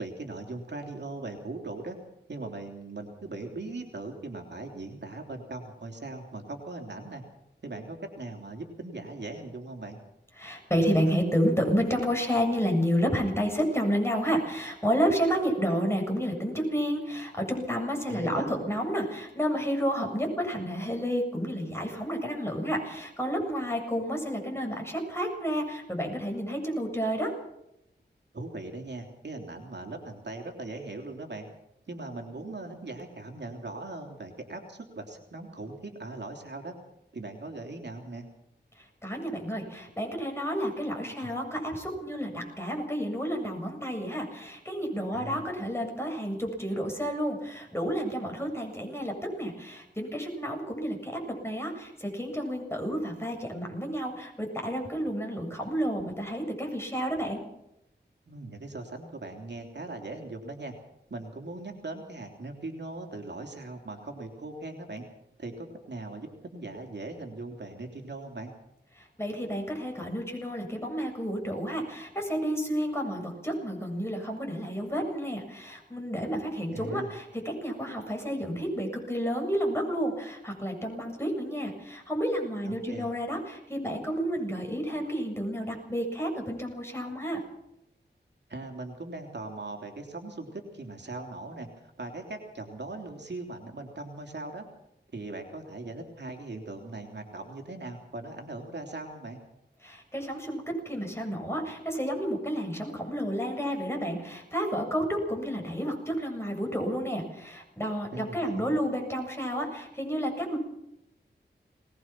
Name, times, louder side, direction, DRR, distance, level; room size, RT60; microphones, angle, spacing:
voice 1, 0.0-2.0 2.3-7.2 7.6-10.0 18.1-18.6 28.3-31.5 31.9-36.7 37.1-38.2 41.2-41.3 45.1-45.4 58.3-60.7 61.1-65.0 65.4-68.5 76.7-77.1 82.6-83.1 88.5-91.7 92.0-94.6 95.1-99.4 108.1-108.7, right 2 dB, 65° right, 4 dB, 3.3 m, -40 dB
voice 2, 10.4-27.3 38.8-57.4 69.0-87.4 99.8-110.6, equal, 15° left, 2 dB, 7.5 m, -30 dB
21.5 x 20.5 x 6.1 m, 0.85 s
wide cardioid pair, 55°, 19 cm